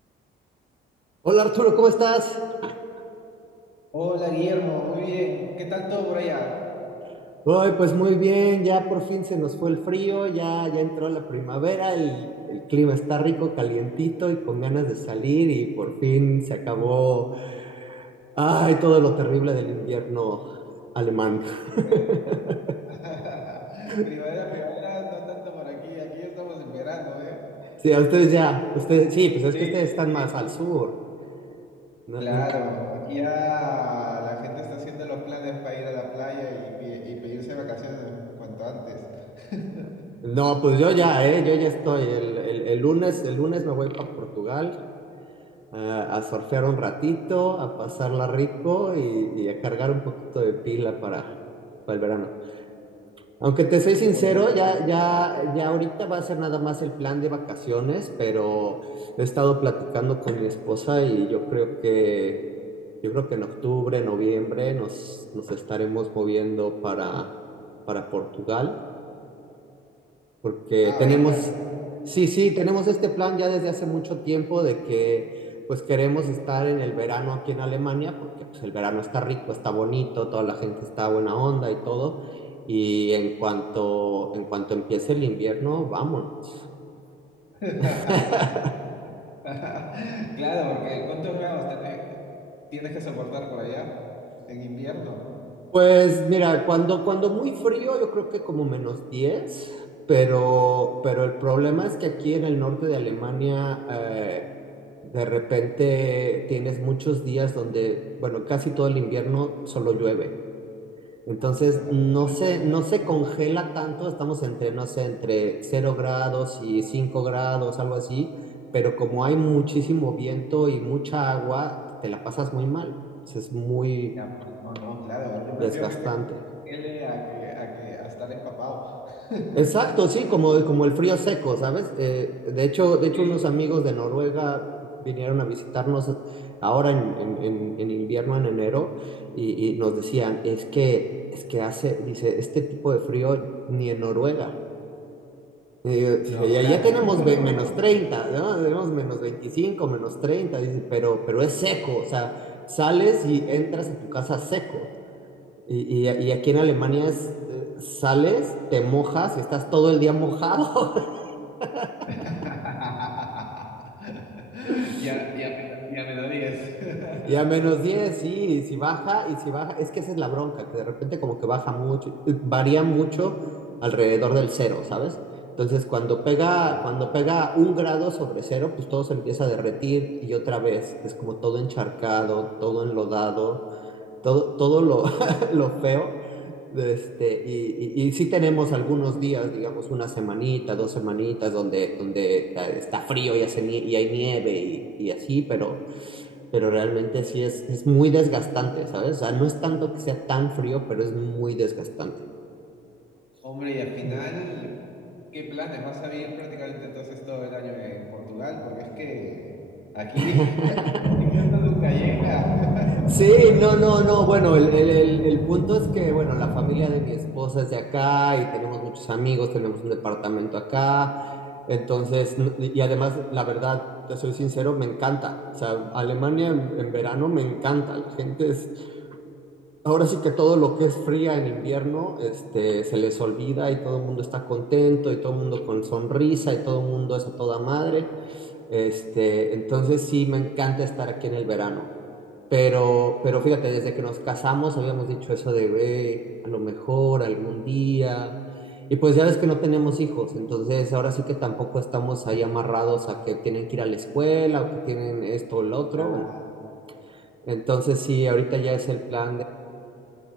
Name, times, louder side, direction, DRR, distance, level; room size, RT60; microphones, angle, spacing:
voice 1, 1.2-2.8 7.5-18.1 18.4-20.6 20.9-22.8 23.9-24.1 24.5-24.6 27.8-30.9 32.1-32.5 40.2-44.8 45.7-51.3 51.9-52.6 53.4-62.4 63.0-67.3 67.9-68.8 70.4-71.4 72.1-75.2 75.7-78.3 78.6-82.2 82.7-86.6 87.8-88.7 95.7-104.4 105.1-110.3 111.3-118.3 118.7-121.8 122.0-122.9 123.3-124.1 125.6-126.3 129.6-134.6 135.1-144.5 145.8-154.9 155.7-161.3 161.6-162.1 164.6-164.9 167.3-173.4 173.8-175.2 175.6-183.6 184.2-196.3 196.5-202.1 204.0-204.2 210.2-211.5 212.9-221.4 221.7-223.8 224.1-229.0 229.8-241.9 242.5-248.3 248.9-256.3 257.5-259.4, right 4 dB, 25° right, 10 dB, 0.4 m, -23 dB
voice 2, 3.9-6.6 21.8-22.1 22.8-27.4 29.5-30.3 32.2-39.9 54.1-54.4 70.8-71.4 87.5-88.5 89.4-92.0 92.7-93.9 94.5-95.2 111.4-111.8 112.2-112.7 124.2-126.1 126.7-129.9 130.2-130.3 133.1-133.4 146.3-147.5 162.1-163.7 164.0-167.6 176.6-176.8 203.4-204.7 205.3-209.5 209.9-210.8 211.2-213.6 256.0-256.4, left 2 dB, 55° left, 1 dB, 1.9 m, -31 dB
sound 1, 211.0-216.8, equal, 15° left, 1.2 m, -23 dB
14.0 x 10.0 x 4.3 m, 3.0 s
cardioid pair, 90°, 20 cm